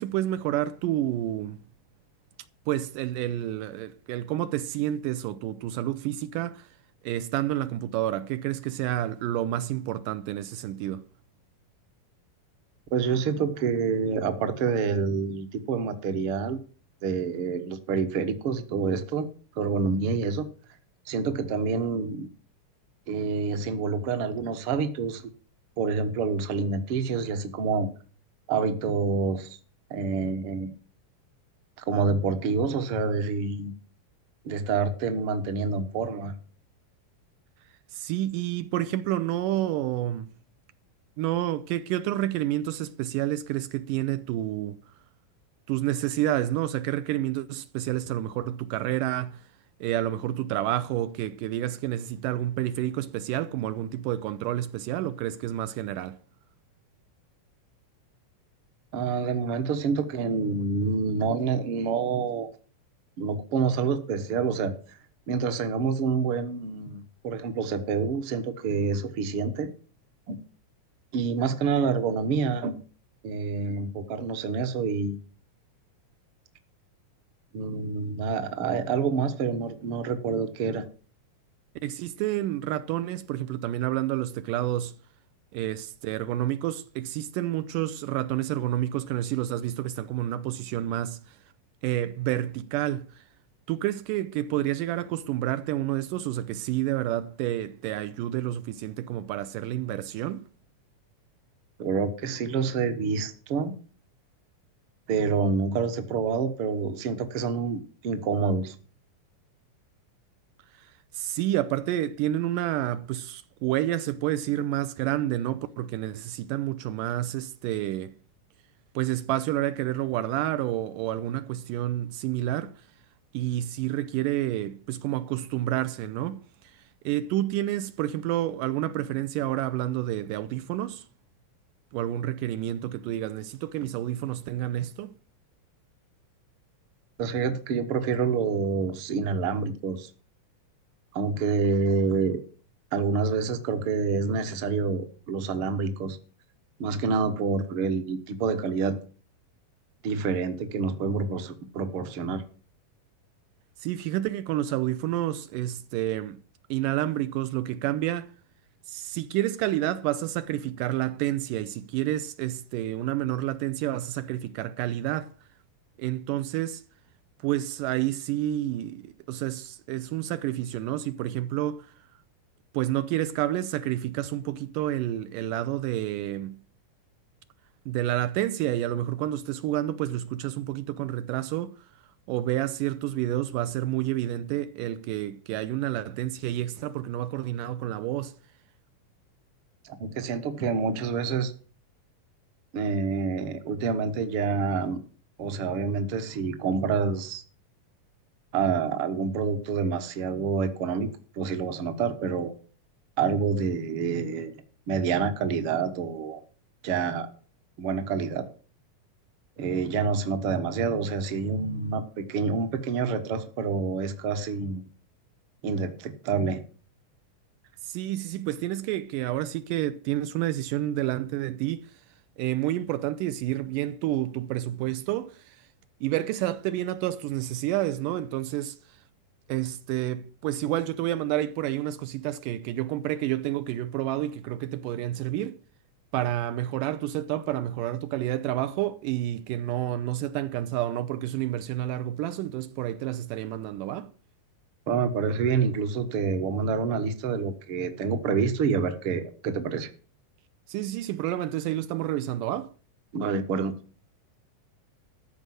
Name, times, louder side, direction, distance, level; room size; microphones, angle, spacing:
voice 1, 0.0-1.6 2.7-6.7 7.0-11.0 37.9-40.3 41.2-44.8 45.7-49.4 49.8-56.2 81.8-85.0 85.5-91.4 91.8-93.2 93.7-100.4 111.1-118.1 119.0-122.7 123.3-126.4 127.1-131.0 131.9-135.1 153.8-156.4 156.7-158.3 158.9-165.3 166.0-166.8 167.4-171.9 172.7-176.6 177.9-181.8 182.3-188.3 217.8-221.9 222.4-225.6 226.0-228.8 229.5-235.6 236.1-244.1 250.7-252.7, right 14 dB, 80° right, 2.2 m, -29 dB
voice 2, 12.9-16.6 17.0-19.3 19.5-20.5 21.1-22.3 23.1-25.2 25.8-27.9 28.5-29.6 29.9-30.7 31.9-33.7 34.4-36.3 58.9-62.5 63.2-64.7 65.3-69.7 70.3-70.4 71.1-72.8 73.2-75.2 77.5-80.9 101.8-103.7 105.1-108.8 137.2-140.1 141.1-142.4 142.9-146.2 146.8-149.0 150.0-152.4 189.8-191.5 192.7-195.0 195.4-197.4 198.5-201.1 201.3-202.5 203.2-204.6 204.9-206.4 206.8-207.3 207.8-208.5 209.6-214.9 215.6-216.6 244.9-249.9 253.1-253.7, right 5 dB, 55° right, 1.6 m, -27 dB
13.5 x 5.3 x 7.6 m
omnidirectional pair, 3.9 m